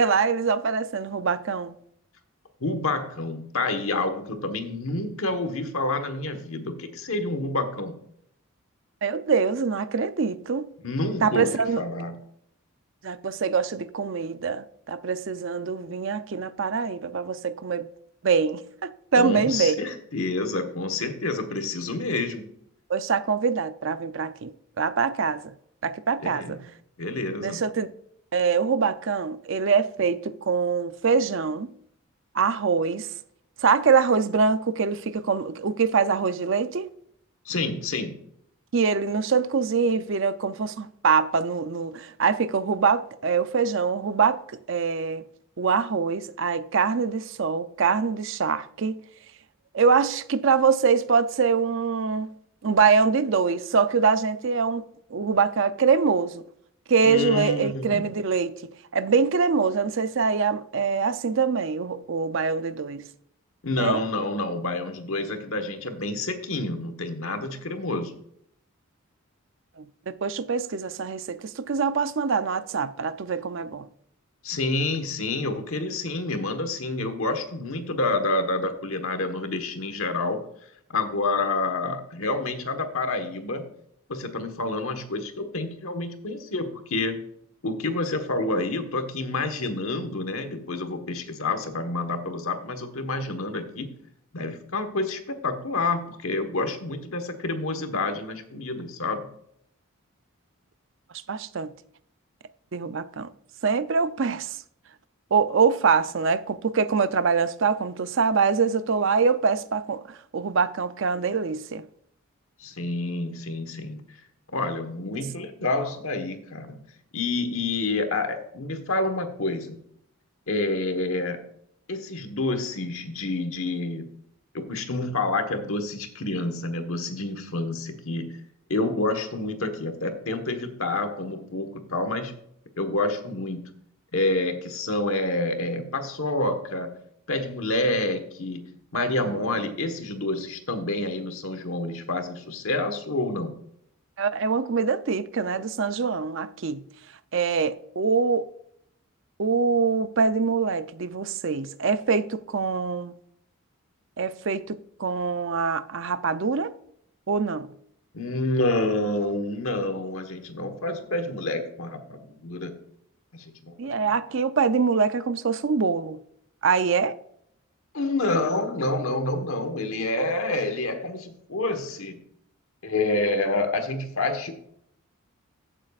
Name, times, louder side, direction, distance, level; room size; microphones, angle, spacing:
voice 1, 0.0-1.7 9.0-10.7 11.2-11.8 13.0-17.9 18.2-19.8 22.9-25.5 25.8-26.6 27.4-27.9 28.3-31.7 32.3-33.1 33.6-36.9 38.7-44.4 44.7-45.2 45.6-49.0 49.7-52.3 52.6-56.4 56.9-58.6 58.9-63.1 63.8-64.0 69.8-73.9 101.3-101.7 102.7-103.3 103.6-104.6 105.3-111.8 138.9-139.4 144.2-146.8 147.3-148.5 149.4-153.1 154.2-156.7 157.3-157.7 163.8-166.2 166.6-167.1, right 5 dB, 55° right, 0.5 m, -24 dB
voice 2, 2.6-8.0 10.8-12.1 19.2-22.4 26.2-26.6 27.0-27.6 37.4-38.1 57.0-58.1 63.6-68.2 74.4-80.4 80.9-83.6 84.1-87.2 87.6-93.9 94.3-99.3 112.6-114.0 114.5-116.8 117.1-119.8 120.5-121.4 121.9-124.1 124.5-128.4 128.7-132.3 132.8-133.6 134.1-136.9 137.3-143.5 158.1-162.7 163.3-163.9 167.9-172.2 172.8-174.5, left 2 dB, 70° left, 1.3 m, -28 dB
15.0 x 7.5 x 2.4 m
head